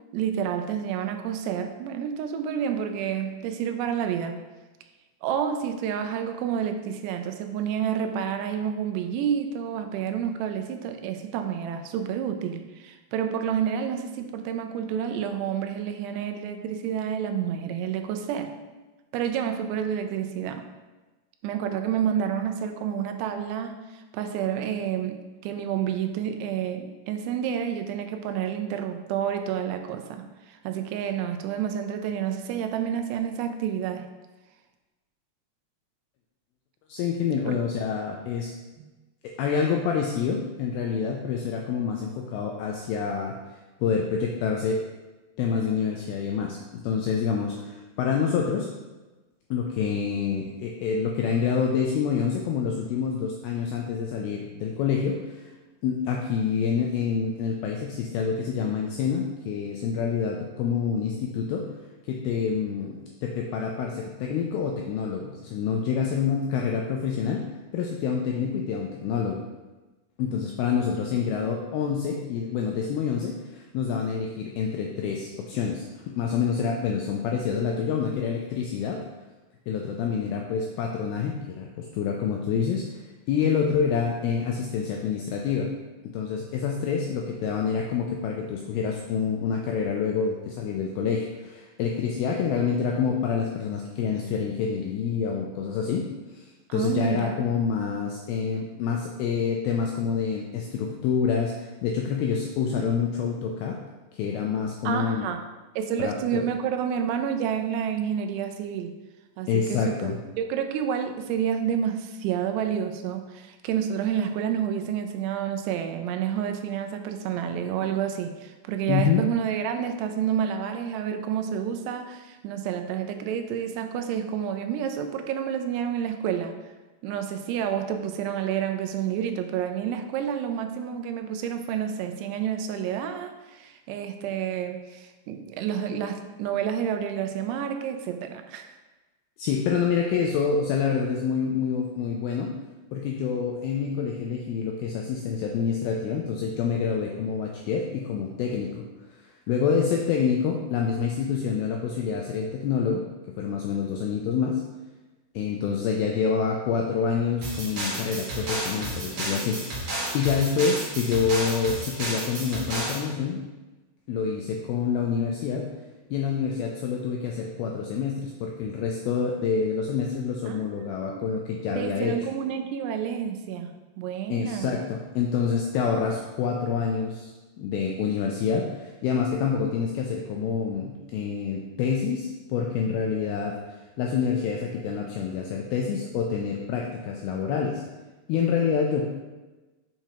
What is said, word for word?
literal te enseñaban a coser, bueno, está súper bien porque te sirve para la vida. O si estudiabas algo como de electricidad, entonces ponían a reparar ahí unos bombillitos, a pegar unos cablecitos, eso también era súper útil. Pero por lo general, no sé si por tema cultural, los hombres elegían el de electricidad y las mujeres el de coser. Pero yo me fui por el de electricidad. Me acuerdo que me mandaron a hacer como una tabla para hacer eh, que mi bombillito eh, encendiera y yo tenía que poner el interruptor y toda la cosa. Así que no, estuve demasiado entretenido. No sé si allá también hacían esas actividades. Sí, en general, o sea, es, hay algo parecido en realidad, pero eso era como más enfocado hacia poder proyectarse temas de universidad y demás. Entonces, digamos, para nosotros, lo que, eh, eh, lo que era en grado décimo y once, como los últimos dos años antes de salir del colegio, aquí en, en, en el país existe algo que se llama el SENA, que es en realidad como un instituto que te, te prepara para ser técnico o tecnólogo. O sea, no llega a ser una carrera profesional, pero sí te da un técnico y te da un tecnólogo. Entonces, para nosotros en grado once, y, bueno, décimo y once, nos daban a elegir entre tres opciones. Más o menos era, bueno, son parecidas a la tuya, una que era electricidad, el otro también era pues patronaje, que era costura como tú dices, y el otro era eh, asistencia administrativa. Entonces, esas tres lo que te daban era como que para que tú escogieras un, una carrera luego de salir del colegio. Electricidad generalmente era como para las personas que querían estudiar ingeniería o cosas así. Entonces ya era como más, eh, más eh, temas como de estructuras. De hecho creo que ellos usaron mucho AutoCAD, que era más como Ajá, eso lo para... estudió, me acuerdo, mi hermano ya en la ingeniería civil. Así que Exacto. súper. Yo creo que igual sería demasiado valioso que nosotros en la escuela nos hubiesen enseñado, no sé, manejo de finanzas personales o algo así, porque ya después uno de grande está haciendo malabares a ver cómo se usa, no sé, la tarjeta de crédito y esas cosas, y es como, Dios mío, ¿eso por qué no me lo enseñaron en la escuela? No sé si a vos te pusieron a leer aunque sea un librito, pero a mí en la escuela lo máximo que me pusieron fue, no sé, Cien años de soledad, este, los, las novelas de Gabriel García Márquez, etcétera. Sí, pero no, mira que eso, o sea, la verdad es muy, muy, muy bueno, porque yo en mi colegio elegí lo que es asistencia administrativa, entonces yo me gradué como bachiller y como técnico. Luego de ser técnico, la misma institución me dio la posibilidad de ser el tecnólogo, que fueron más o menos dos añitos más, entonces ya llevaba cuatro años como una carrera profesional, por decirlo así. Y ya después que yo, si quería continuar con la formación, lo hice con la universidad, y en la universidad solo tuve que hacer cuatro semestres, porque el resto de los semestres los homologaba con lo que ya Te había hicieron hecho. como una equivalencia. Buena. Exacto, entonces te ahorras cuatro años de universidad, y además que tampoco tienes que hacer como eh, tesis, porque en realidad las universidades aquí te dan la opción de hacer tesis o tener prácticas laborales. Y en realidad yo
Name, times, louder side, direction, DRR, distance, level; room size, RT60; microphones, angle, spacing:
voice 1, 0.1-4.4 5.2-18.5 19.1-20.7 21.4-34.1 37.5-37.6 38.8-38.9 96.7-97.4 104.8-105.4 105.8-108.9 109.4-126.6 127.0-138.8 170.5-170.7 171.1-171.2 171.8-173.7 174.0-174.8, right 8 dB, 85° right, 6 dB, 2.6 m, -29 dB
voice 2, 36.9-38.5 39.2-44.9 45.4-48.7 49.5-55.5 55.8-61.7 62.1-67.5 67.7-69.5 70.2-79.0 79.7-85.7 86.1-103.8 104.1-105.3 106.0-106.5 109.5-110.2 118.9-119.3 139.4-142.5 142.9-148.8 149.1-153.1 153.4-154.6 155.4-163.4 164.1-165.7 166.1-172.2 174.3-187.8 188.3-189.1, left 6 dB, 85° left, 1 dB, 2.2 m, -27 dB
sound 1, 157.4-163.1, right 1 dB, 55° right, 2.0 m, -32 dB
6.9 x 5.9 x 2.8 m, 1.2 s
omnidirectional pair, 4.8 m